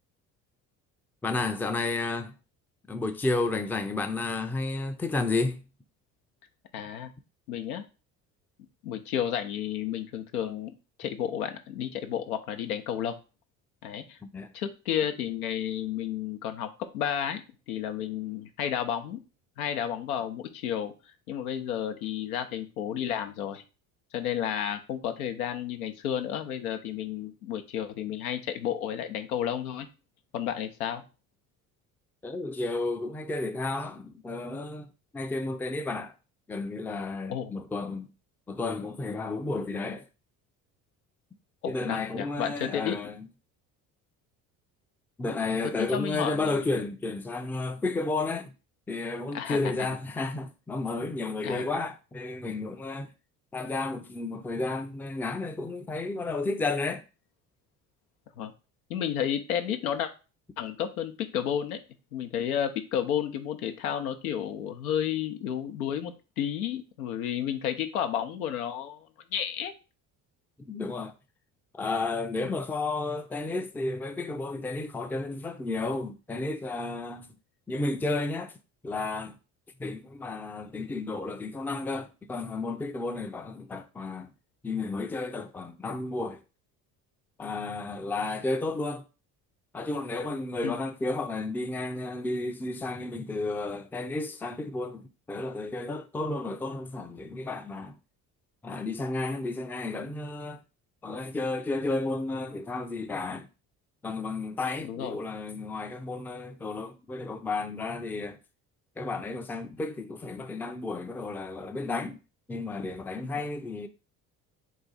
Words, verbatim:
Bạn à, dạo này à, buổi chiều rảnh rảnh bạn à, hay thích làm gì? À, mình á, buổi chiều rảnh thì mình thường thường chạy bộ bạn ạ, đi chạy bộ hoặc là đi đánh cầu lông. Đấy. Dạ. Trước kia thì ngày mình còn học cấp ba ấy thì là mình hay đá bóng, hay đá bóng vào mỗi chiều, nhưng mà bây giờ thì ra thành phố đi làm rồi. Cho nên là không có thời gian như ngày xưa nữa. Bây giờ thì mình buổi chiều thì mình hay chạy bộ với lại đánh cầu lông thôi. Còn bạn thì sao? Tớ buổi chiều cũng hay chơi thể thao á. Tớ hay chơi môn tennis bạn ạ. Gần như là Ồ, một tuần một tuần cũng phải ba bốn buổi gì đấy. Cái ồ đợt này nặng nhỉ, cũng bạn chơi tennis. à, đợt này Thế, tớ thế cho cũng mình à, hỏi bắt đầu chuyển chuyển sang à, pickleball đấy. Thì cũng chưa thời gian nó mới nhiều người chơi quá. Nên mình cũng à, tham gia một một thời gian ngắn rồi cũng thấy bắt đầu thích dần đấy. Vâng. Nhưng mình thấy tennis nó đẳng đẳng cấp hơn pickleball đấy. Mình thấy ờ, pickleball cái môn thể thao nó kiểu hơi yếu đuối một tí, bởi vì mình thấy cái quả bóng của nó nó nhẹ ấy. Đúng rồi. À, nếu mà so tennis thì với pickleball thì tennis khó chơi hơn rất nhiều. Tennis là như mình chơi nhá, là tính mà tính trình độ là tính theo năm cơ. Chứ còn môn pickleball này bạn có thể tập mà như người mới chơi tập khoảng năm buổi à, là chơi tốt luôn. Nói chung là nếu mà người có năng khiếu hoặc là đi ngang đi đi sang như mình từ tennis sang pickleball, thế là tới chơi tốt tốt luôn rồi, tốt hơn hẳn những cái bạn mà à, đi sang ngang đi sang ngang thì vẫn ờ, hoặc là chơi chưa chơi môn ờ, thể thao gì cả bằng bằng tay ấy. Đúng Ví dụ rồi. là ngoài các môn ờ, cầu lông với lại bóng bàn ra thì các bạn ấy mà sang pick thì cũng phải mất đến năm buổi bắt đầu là gọi là biết đánh, nhưng mà để mà đánh hay thì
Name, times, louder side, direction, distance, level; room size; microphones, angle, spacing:
voice 1, 1.2-2.4 2.9-5.6 14.2-14.5 32.2-34.9 35.1-36.1 36.5-38.1 38.5-40.0 41.6-43.3 45.2-48.5 48.9-53.1 53.5-57.0 70.7-71.1 71.7-77.3 77.7-78.5 78.8-79.4 79.8-84.3 84.6-86.4 87.4-89.0 89.7-98.0 98.6-100.6 101.0-103.5 104.0-108.4 109.0-112.2 112.5-113.9, left 3 dB, 5° left, 0.4 m, -32 dB
voice 2, 6.7-7.1 7.5-7.8 8.8-10.7 11.0-13.2 13.8-14.2 14.5-19.2 19.6-20.9 21.3-23.6 24.1-29.9 30.3-31.0 37.3-37.5 41.6-43.0 45.8-46.5 49.3-49.9 51.4-51.6 58.4-58.5 58.9-60.1 60.6-61.8 62.1-69.1 69.3-69.7 90.6-90.8 104.8-105.2 113.2-113.5, left 9 dB, 90° left, 0.6 m, -32 dB
3.9 x 2.4 x 3.9 m
hypercardioid pair, 60°, 43 cm